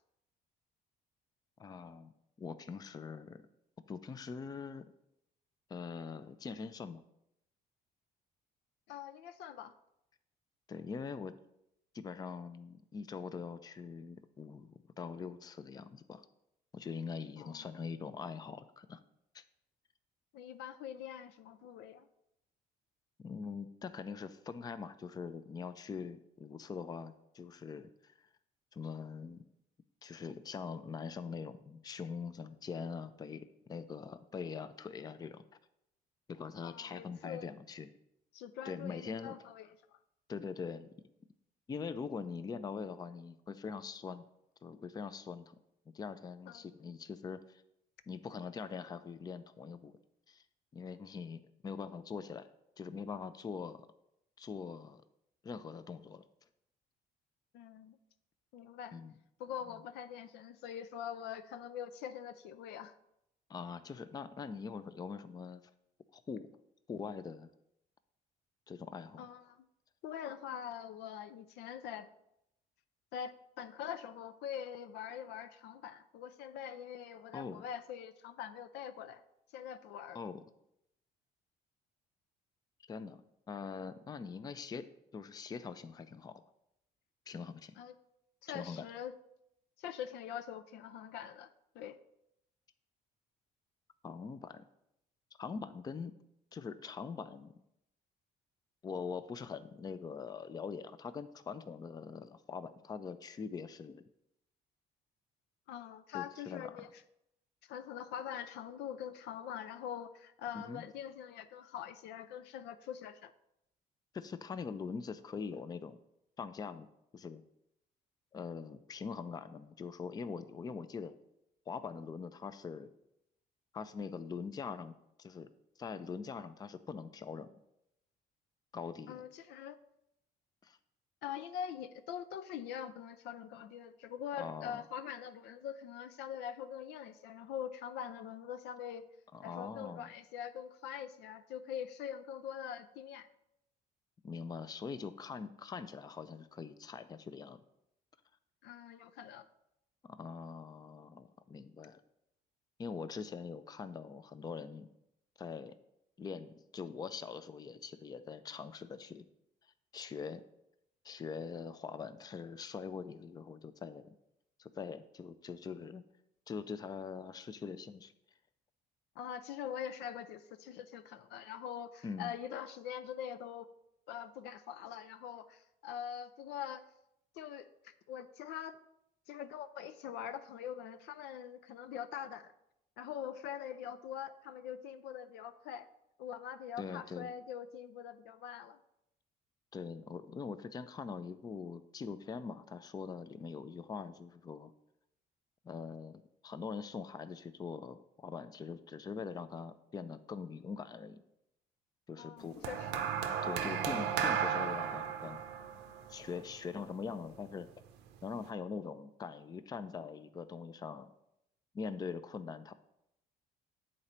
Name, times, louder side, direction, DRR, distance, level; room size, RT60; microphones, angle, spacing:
voice 1, 1.6-2.1 2.4-3.4 3.9-4.9 5.7-7.0 10.7-11.4 11.9-16.3 16.7-19.0 19.3-19.4 23.2-28.3 28.7-29.4 30.0-35.4 36.3-37.9 38.6-39.4 40.3-40.9 41.7-44.2 44.6-45.6 45.9-47.6 48.1-49.9 50.3-50.4 50.7-52.5 52.8-53.9 54.4-55.0 55.4-56.2 58.9-59.1 63.5-65.6 66.1-66.5 66.9-67.5 68.7-69.3 77.3-77.6 80.1-80.4 82.9-83.2 83.5-86.4 87.3-87.8 88.5-88.9 94.0-94.6 95.4-96.1 96.5-97.5 98.8-104.0 106.1-106.7 110.5-110.8 114.1-116.0 116.4-116.9 117.1-117.4 118.3-121.2 121.7-122.9 123.7-124.9 125.2-125.5 125.8-127.5 128.7-129.2 130.6-130.8 134.4-134.8 139.3-140.1 144.2-147.6 150.1-152.0 152.8-154.9 155.4-155.7 156.2-159.2 159.9-160.4 161.0-164.1 164.6-166.0 166.5-168.1 172.0-172.3 186.8-187.3 189.7-194.7 195.6-201.2 202.1-202.7 203.4-205.4 206.1-207.7 208.2-211.1 211.7-212.7, left 5 dB, 25° left, 12 dB, 0.4 m, -43 dB
voice 2, 8.9-9.7 17.4-17.7 20.3-22.1 36.6-37.5 38.3-40.0 46.5-46.7 57.5-58.0 58.5-59.0 59.4-62.9 69.2-69.6 70.0-72.1 73.1-79.2 79.5-80.2 87.8-88.0 88.4-89.1 89.8-91.5 91.7-92.0 105.7-106.9 107.7-113.3 129.1-129.8 131.2-139.0 139.4-143.3 148.6-149.5 169.2-173.7 174.1-176.8 177.3-178.7 179.3-182.5 183.0-185.9 186.2-188.8 202.2-203.1, left 9 dB, 85° left, 12 dB, 0.5 m, -44 dB
sound 1, 202.6-207.1 208.0-208.2, right 7 dB, 90° right, 0.7 m, -35 dB
8.5 x 4.0 x 4.2 m, 0.82 s
cardioid pair, 110°, 17 cm